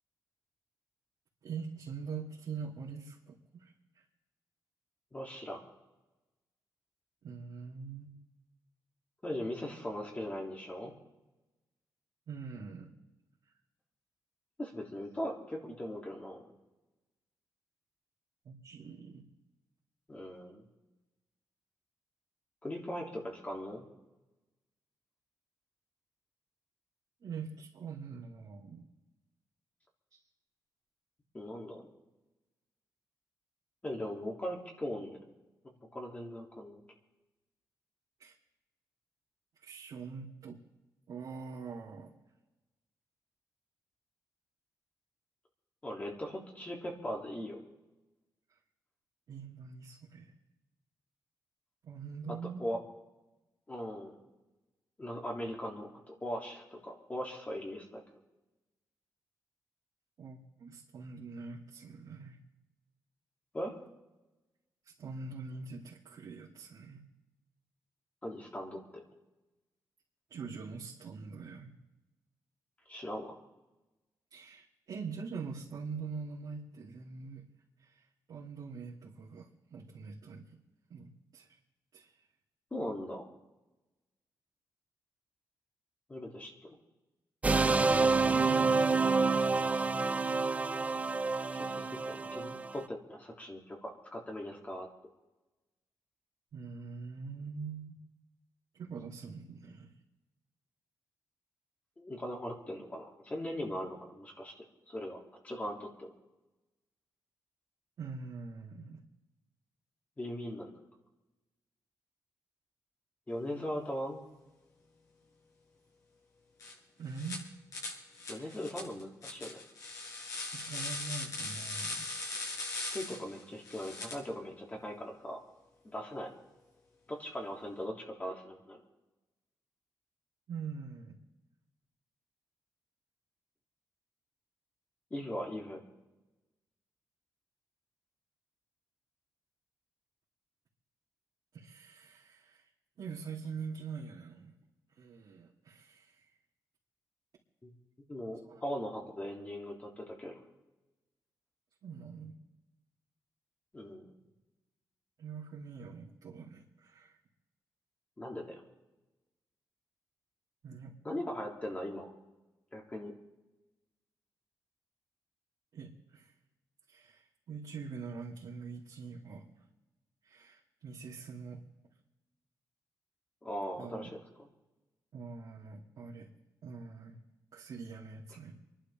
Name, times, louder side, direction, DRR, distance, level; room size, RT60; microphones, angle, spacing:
voice 1, 1.4-4.0 7.2-8.1 12.3-12.9 18.4-19.2 27.2-28.8 38.2-38.3 39.6-40.6 41.1-42.1 49.3-50.3 51.8-52.6 60.2-62.4 64.8-67.0 70.3-71.7 74.3-77.4 77.8-80.6 80.9-81.5 81.9-82.2 87.5-89.4 89.8-89.9 96.5-98.0 98.7-99.9 108.0-109.0 117.0-117.5 118.2-118.6 120.5-122.1 130.5-131.2 141.5-142.7 143.0-144.6 144.9-146.3 148.5-148.6 151.8-152.4 155.2-157.2 160.6-160.9 165.7-166.3 166.9-169.4 170.2-171.6 173.7-174.1 175.1-176.3 176.6-177.2 177.5-178.5, right 5 dB, 65° right, -8 dB, 3.2 m, -44 dB
voice 2, 5.1-5.6 9.2-10.9 14.6-16.4 20.1-20.6 22.6-23.8 31.3-31.9 33.8-35.2 35.9-36.8 45.8-47.6 52.6-52.8 53.7-54.1 55.0-58.0 63.5-63.8 68.2-69.0 72.9-73.4 82.7-83.3 86.1-86.5 91.5-94.9 102.0-105.2 105.4-106.1 110.2-110.7 113.3-114.2 118.3-119.6 122.9-125.4 125.9-126.3 127.1-128.8 135.1-135.8 147.6-147.7 148.1-150.5 153.7-154.1 158.2-158.6 161.0-162.1 162.7-163.1 173.4-174.2, equal, 20° left, 0 dB, 3.4 m, -39 dB
sound 1, 87.4-92.8, right 4 dB, 20° right, 0.5 m, -28 dB
sound 2, 116.6-116.7 117.1-117.4 117.7-124.1, left 2 dB, 55° left, 6.7 m, -39 dB
28.0 x 11.5 x 3.8 m, 1.1 s
cardioid pair, 115°, 7 cm